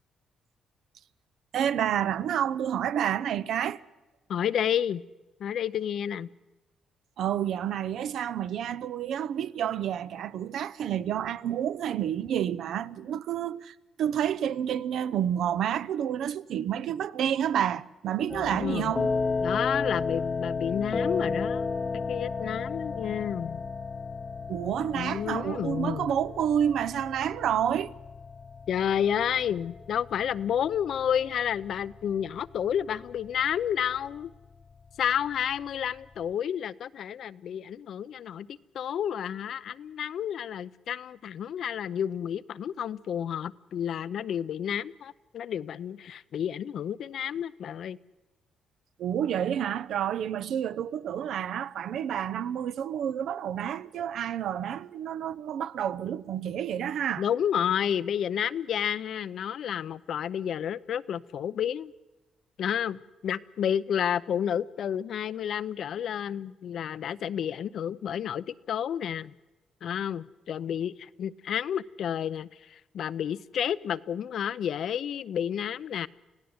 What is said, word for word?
Ê bà rảnh không? Tôi hỏi bà cái này cái. Hỏi đi, hỏi đi tôi nghe nè. Ồ dạo này á, sao mà da tôi á, không biết do già cả tuổi tác hay là do ăn uống hay bị cái gì mà nó cứ tôi thấy trên trên vùng gò má của tôi nó xuất hiện mấy cái vết đen á bà. Bà biết nó là cái gì Ừ. không? Đó là bị bà bị nám rồi đó, cái cái vết nám đó nha. Ủa nám hả? Ủa tôi mới Ừ. có bốn mươi mà sao nám rồi? Trời ơi, đâu phải là bốn mươi hay là bà nhỏ tuổi là bà không bị nám đâu. Sau hai mươi lăm tuổi là có thể là bị ảnh hưởng do nội tiết tố, là hả, ánh nắng hay là căng thẳng hay là dùng mỹ phẩm không phù hợp là nó đều bị nám hết, nó đều bệnh bị ảnh hưởng tới nám hết bà ơi. Ủa vậy hả? Trời vậy mà xưa giờ tôi cứ tưởng là phải mấy bà năm mươi sáu mươi nó bắt đầu nám chứ ai ngờ nám nó nó nó bắt đầu từ lúc còn trẻ vậy đó ha. Đúng rồi, bây giờ nám da ha, nó là một loại bây giờ rất rất là phổ biến đó. Đặc biệt là phụ nữ từ hai mươi lăm trở lên là đã sẽ bị ảnh hưởng bởi nội tiết tố nè, à, rồi bị ánh mặt trời nè, bà bị stress bà cũng hả, dễ bị nám nè.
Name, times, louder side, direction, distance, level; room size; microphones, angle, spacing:
voice 1, 1.5-3.8 7.2-19.1 24.5-27.9 49.0-57.3, right 9 dB, 75° right, 0.7 m, -29 dB
voice 2, 4.3-5.0 5.4-6.3 18.5-18.9 19.4-21.6 21.9-23.6 24.9-26.1 28.7-34.3 35.0-48.0 57.2-61.9 62.6-69.3 69.8-76.1, left 9 dB, 65° left, 0.6 m, -30 dB
sound 1, 18.3-36.3, left 4 dB, 30° left, 0.8 m, -34 dB
25.5 x 16.0 x 8.0 m
cardioid pair, 90°, 0 cm